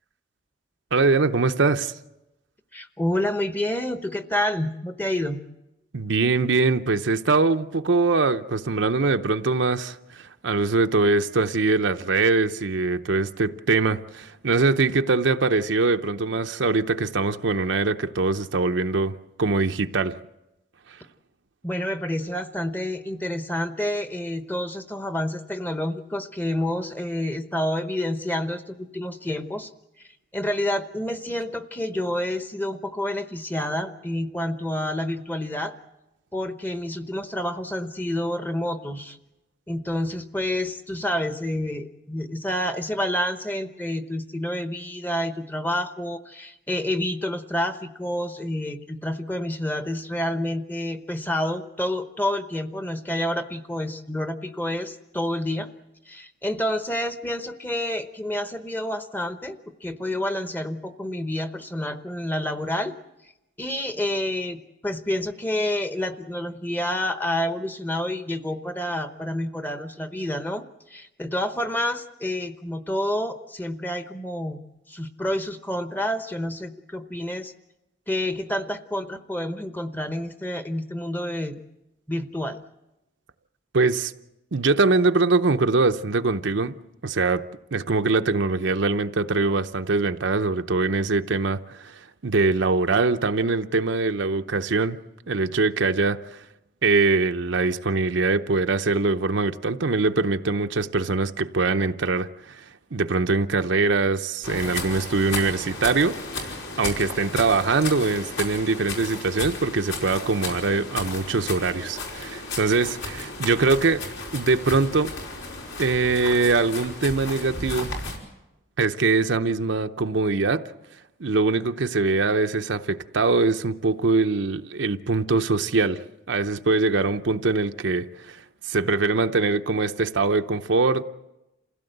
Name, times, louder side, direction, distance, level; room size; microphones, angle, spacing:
voice 1, 0.9-1.9 5.9-19.1 19.4-20.2 83.7-84.1 84.5-86.7 87.0-87.4 87.7-95.0 95.3-96.2 96.8-102.6 102.9-106.5 106.8-114.0 114.3-115.1 115.8-117.9 118.8-120.6 121.2-128.4 128.7-131.0, right 3 dB, 70° right, 0.7 m, -22 dB
voice 2, 2.7-5.4 21.6-29.7 30.0-30.1 30.3-35.7 36.3-39.2 39.7-55.7 56.1-62.9 63.6-74.6 74.9-77.5 78.1-81.6 82.1-82.6, left 1 dB, 10° left, 0.9 m, -28 dB
sound 1, 104.4-118.2, left 3 dB, 80° left, 5.0 m, -34 dB
28.0 x 16.5 x 7.9 m
head